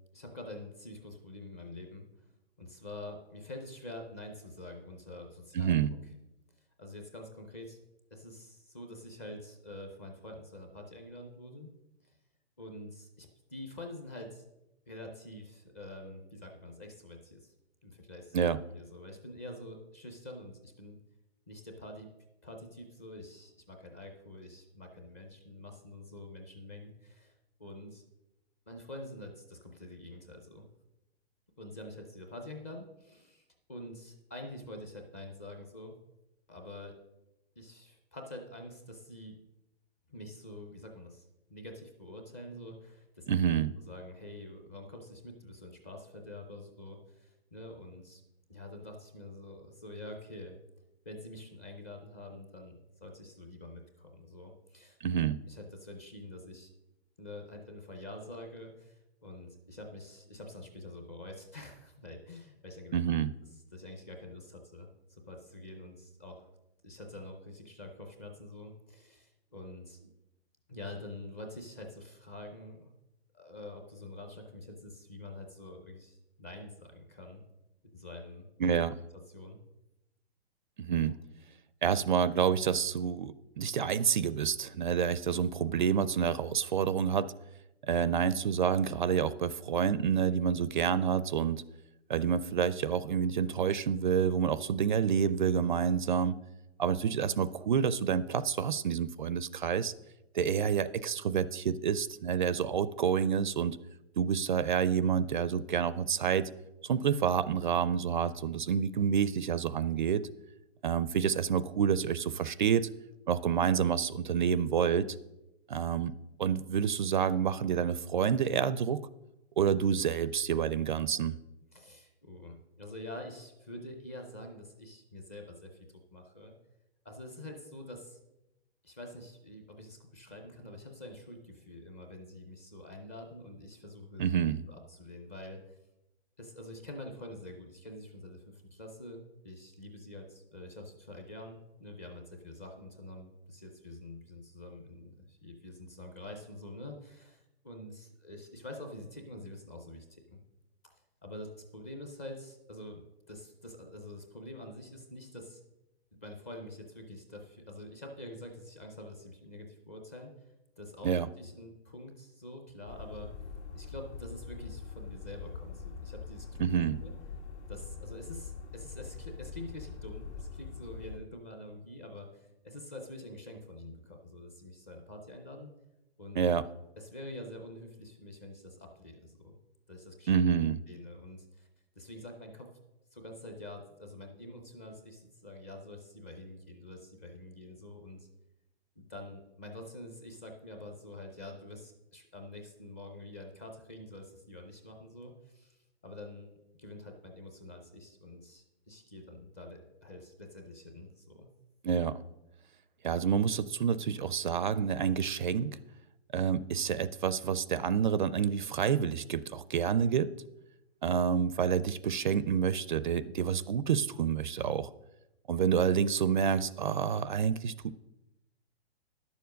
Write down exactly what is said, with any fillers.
Ich habe gerade ein ziemlich großes Problem in meinem Leben. Und zwar, mir fällt es schwer, Nein zu sagen unter sozialem Druck. Mhm. Also jetzt ganz konkret, es ist so, dass ich halt äh, von meinen Freunden zu einer Party eingeladen wurde. Und ich, die Freunde sind halt relativ, ähm, wie sagt man das, extrovertiert im Vergleich zu Ja. mir so. Weil ich bin eher so schüchtern und ich bin nicht der Party, Party-Typ so. Ich, ich mag keinen Alkohol, ich mag keine Menschenmassen und so, Menschenmengen. Und meine Freunde sind halt das komplette Gegenteil so. Und sie haben mich halt zu dieser Party eingeladen. Und eigentlich wollte ich halt Nein sagen so. Aber ich hatte halt Angst, dass sie mich so, wie sagt man das, negativ beurteilen, so, dass sie so Mhm. sagen, hey, warum kommst du nicht mit, du bist so ein Spaßverderber, so, ne, und ja, dann dachte ich mir so, so, ja, okay, wenn sie mich schon eingeladen haben, dann sollte ich so lieber mitkommen, so. Und dann habe ich Mhm. halt dazu entschieden, dass ich, ne, halt einfach Ja sage und ich habe mich ich habe es dann später so bereut, weil weil ich dann gemerkt habe, Mhm. dass dass ich eigentlich gar keine Lust hatte, zur Party zu gehen und auch ich hatte dann auch richtig starke Kopfschmerzen so. Und ja, dann wollte ich halt so fragen, äh, ob du so 'n Ratschlag für mich hättest, wie man halt so wirklich nein sagen kann in so einem in so 'ner Ja. Situation. Mhm. Erst mal glaube ich, dass du nicht der Einzige bist, ne, der echt da so 'n Problem hat, so 'ne Herausforderung hat, äh, Nein zu sagen, grade ja auch bei Freunden, ne, die man so gern hat und, äh, die man vielleicht ja auch irgendwie nicht enttäuschen will, wo man auch so Dinge erleben will gemeinsam. Aber natürlich ist erst mal cool, dass du deinen Platz so hast in diesem Freundeskreis, der eher ja extrovertiert ist, ne, der so outgoing ist und du bist da eher jemand, der so gerne auch mal Zeit so im privaten Rahmen so hat und das irgendwie gemächlicher so angeht. Ähm, finde ich das erst mal cool, dass ihr euch so versteht und auch gemeinsam was unternehmen wollt. Ähm, und würdest du sagen, machen dir deine Freunde eher Druck oder du selbst hier bei dem Ganzen? Uh, also ja, ich würde eher sagen, dass ich mir selber sehr viel Druck mache. Also, es ist halt so, dass ich weiß nicht, wie ob ich das gut beschreiben kann, aber ich habe so ein Schuldgefühl immer, wenn sie mich so einladen und ich versuche so Mhm. abzulehnen, weil es also, ich kenne meine Freunde sehr gut. Ich kenne sie schon seit der fünften Klasse. Ich liebe sie als äh, ich habe sie total gern, ne? Wir haben halt sehr viele Sachen unternommen bis jetzt. Wir sind wir sind zusammen in wir wir sind zusammen gereist und so, ne? Und ich ich weiß auch, wie sie ticken und sie wissen auch so, wie ich ticken. Aber das Problem ist halt also, das das also, das Problem an sich ist nicht, dass meine Freunde mich jetzt wirklich dafür also, ich habe ja gesagt, dass ich Angst habe, dass sie mich negativ beurteilen. Das ist auch Ja. natürlich 'n Punkt so, klar, aber ich glaube, dass es wirklich von mir selber kommt so. Ich habe dieses Gefühl, Mhm. dass also, es ist es ist es kli es klingt richtig dumm. Es klingt so wie eine dumme Analogie, aber es ist so, als würde ich ein Geschenk von ihnen bekommen, so dass sie mich zu einer Party einladen und Ja. es wäre ja sehr unhöflich für mich, wenn ich das ablehne so, dass ich das Geschenk Mhm. ablehne und deswegen sagt mein Kopf so ganze Zeit ja, also, mein emotionales Ich sozusagen: „Ja, du sollst lieber hingehen, du sollst lieber hingehen“, so und dann mein rationales Ich sagt mir aber so halt: „Ja, du wirst sch am nächsten Morgen wieder 'ne Karte kriegen, du sollst das lieber nicht machen“, so. Aber dann gewinnt halt mein emotionales Ich und ich gehe dann da le halt letztendlich hin, so. Ja. Ja, also, man muss dazu natürlich auch sagen, ne, ein Geschenk, ähm, ist ja etwas, was der andere dann irgendwie freiwillig gibt, auch gerne gibt, ähm, weil er dich beschenken möchte, der dir was Gutes tun möchte auch. Und wenn du allerdings so merkst: „Ah, eigentlich tut“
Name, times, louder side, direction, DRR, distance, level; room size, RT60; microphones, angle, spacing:
voice 1, 0.1-2.1 2.6-5.7 6.8-7.8 8.1-11.7 12.6-14.4 14.9-17.5 17.8-18.4 18.7-21.0 21.5-22.1 22.4-27.3 27.6-28.0 28.7-30.7 31.6-36.0 36.5-36.9 37.6-39.4 40.1-43.3 43.8-48.2 48.5-50.6 51.1-55.0 55.5-56.7 57.2-62.9 63.7-64.9 65.3-66.4 66.8-70.1 70.7-72.9 73.3-77.4 77.9-78.7 79.3-79.6 121.7-126.5 127.0-128.2 128.8-134.2 134.7-135.6 136.4-150.4 151.2-155.6 156.2-160.3 160.8-161.1 161.4-163.3 163.7-166.7 167.0-167.1 167.7-175.7 176.2-176.4 177.0-179.6 179.9-180.3 180.9-181.7 182.0-182.7 183.1-188.3 189.0-196.5 196.8-201.5, left 1 dB, 15° left, 4 dB, 0.4 m, -46 dB
voice 2, 5.5-5.9 18.3-18.6 43.3-43.7 55.0-55.4 62.9-63.3 78.6-79.0 80.8-81.2 81.8-87.3 87.9-91.6 92.1-96.4 96.8-99.9 100.3-103.8 104.2-106.5 106.9-110.2 110.8-112.9 113.3-115.1 115.7-116.1 116.4-119.0 119.6-121.4 134.2-134.6 161.0-161.3 166.6-167.0 176.4-176.6 180.3-180.8 201.8-202.2 203.0-205.8 206.3-210.3 211.0-214.9 215.5-218.0, right 7 dB, 45° right, 16 dB, 0.4 m, -28 dB
sound 1, 162.9-171.2, left 5 dB, 80° left, 2.1 m, -43 dB
10.5 x 7.1 x 6.3 m, 0.93 s
hypercardioid pair, 165°, 33 cm